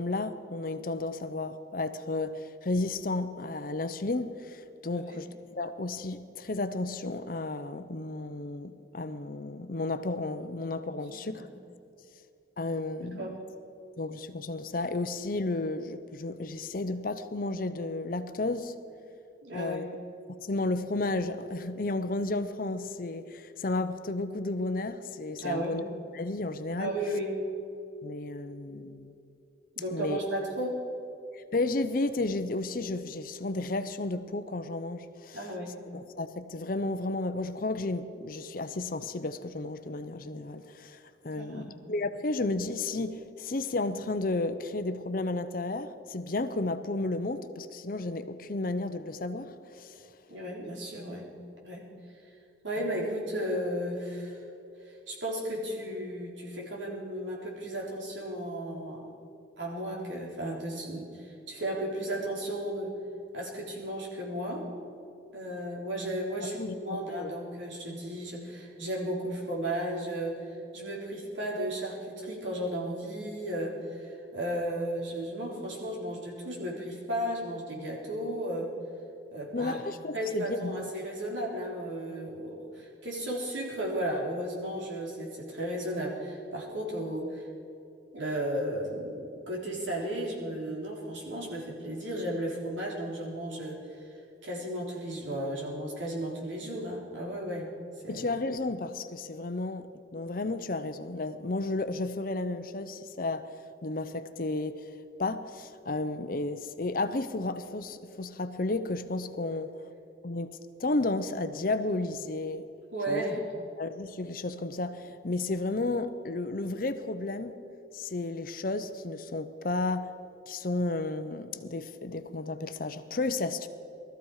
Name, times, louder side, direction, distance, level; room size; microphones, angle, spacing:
voice 1, 0.0-11.5 12.6-13.4 14.0-18.7 19.5-19.9 20.3-25.8 26.1-26.9 28.0-29.1 29.9-30.2 31.3-35.4 35.9-50.1 66.4-67.3 79.5-80.9 98.1-103.5 103.8-104.9 105.2-109.7 110.2-112.7 113.1-113.2 113.8-117.6 117.9-120.1 120.5-123.7, left 2 dB, 50° left, 0.7 m, -33 dB
voice 2, 13.0-13.4 19.4-19.9 25.4-25.9 26.8-27.4 29.8-30.8 35.3-35.7 41.4-41.9 50.3-51.3 51.6-51.9 52.6-54.4 54.9-59.1 59.6-63.0 63.3-64.7 65.3-78.7 79.3-79.8 80.1-87.5 88.1-94.1 94.4-97.7 98.0-98.3 112.9-113.4, right 1 dB, 80° right, 3.6 m, -34 dB
19.5 x 14.0 x 4.8 m
head